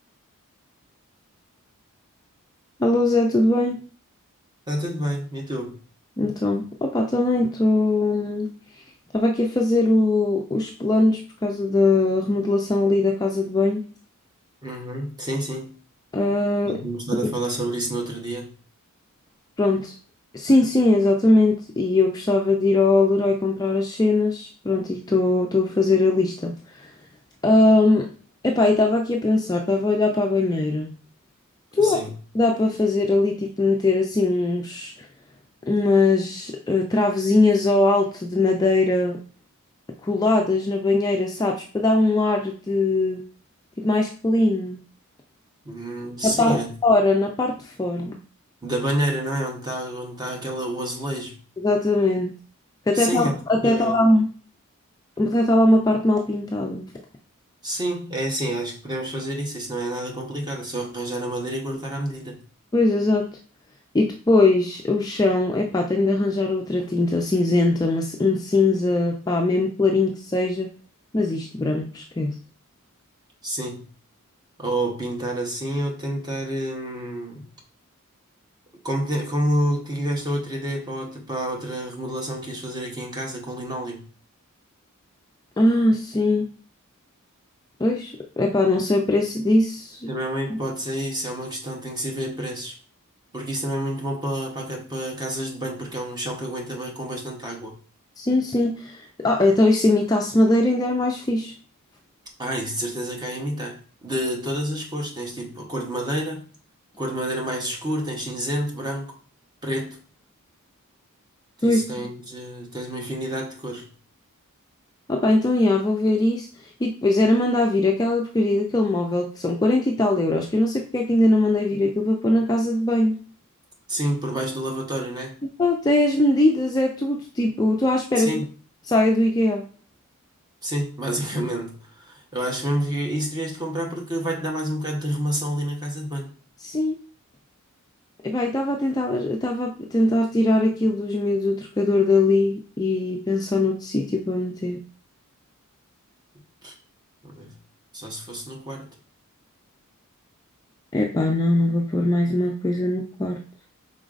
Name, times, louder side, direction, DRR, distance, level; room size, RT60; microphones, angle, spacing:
voice 1, 2.8-3.8 6.2-8.5 9.1-13.8 16.1-16.8 19.6-19.9 20.3-26.9 27.4-28.1 28.4-30.9 31.7-32.0 32.3-35.1 35.7-39.2 40.0-43.2 43.8-44.8 46.2-48.2 51.6-52.3 52.9-54.3 55.2-56.8 62.7-63.3 63.9-70.7 71.1-72.3 85.6-86.5 87.8-90.1 90.5-90.6 98.2-101.5 111.6-111.8 115.1-116.5 116.8-123.2 125.6-128.4 128.9-129.6 136.6-137.0 138.2-144.8 150.9-153.4, left 2 dB, 15° left, 1 dB, 0.4 m, -21 dB
voice 2, 4.7-5.8 14.6-15.7 16.7-18.5 31.8-32.1 45.6-46.8 48.6-51.4 52.9-54.1 57.6-62.4 73.4-73.9 74.6-77.5 78.8-84.1 90.1-92.8 93.3-97.8 102.4-106.5 107.0-109.2 109.6-110.0 111.6-113.9 123.9-125.4 128.2-128.5 130.6-136.3 146.6-146.7 147.2-147.6 147.9-148.9, right 1 dB, 20° right, 0 dB, 0.9 m, -29 dB
5.1 x 3.9 x 2.5 m, 0.39 s
head